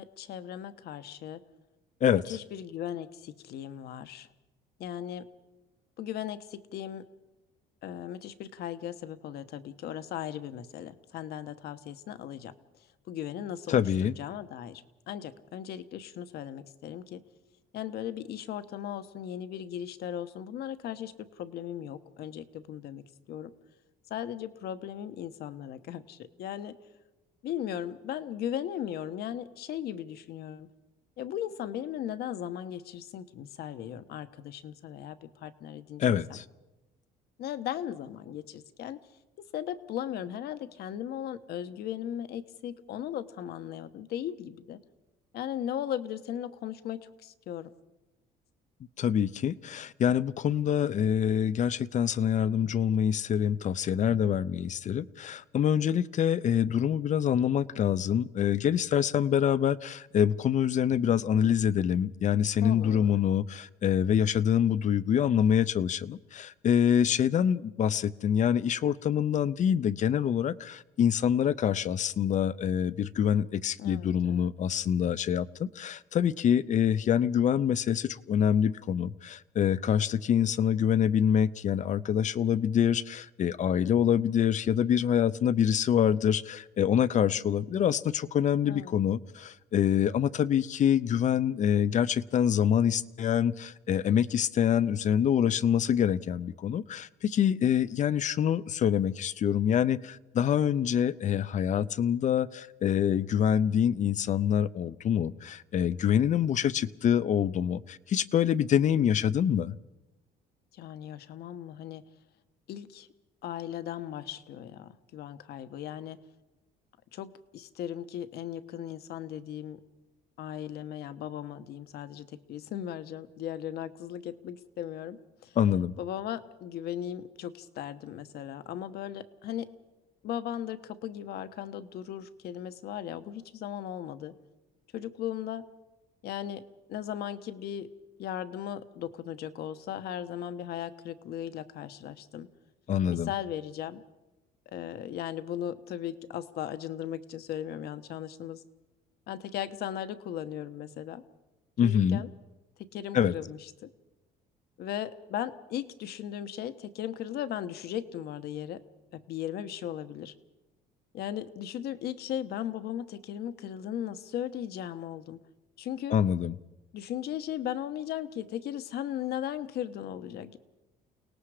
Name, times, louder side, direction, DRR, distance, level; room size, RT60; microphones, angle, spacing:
voice 1, 0.0-1.4 2.1-4.3 4.8-5.3 6.0-7.0 7.8-12.5 13.1-17.2 17.7-23.5 24.1-26.7 27.4-30.7 31.2-36.4 37.4-39.0 39.4-44.8 45.3-47.7 62.6-63.1 73.8-74.5 88.6-89.0 110.7-112.0 112.7-113.1 113.4-116.2 117.1-119.8 120.4-125.2 125.4-125.6 126.0-129.7 130.2-134.4 134.9-135.7 136.2-137.9 138.2-142.5 143.1-144.0 144.7-148.6 149.3-151.2 151.8-152.3 152.9-153.9 154.8-158.8 159.1-160.3 161.1-165.4 165.8-166.2 166.9-170.6, left 10 dB, 70° left, 11 dB, 1.2 m, -37 dB
voice 2, 13.7-14.1 36.0-36.4 49.0-109.7 125.6-125.9 142.9-143.3 151.8-152.2 153.1-153.3 166.1-166.5, left 9 dB, 45° left, 17 dB, 0.7 m, -26 dB
29.5 x 18.0 x 5.0 m, 1.0 s
cardioid pair, 110°, 17 cm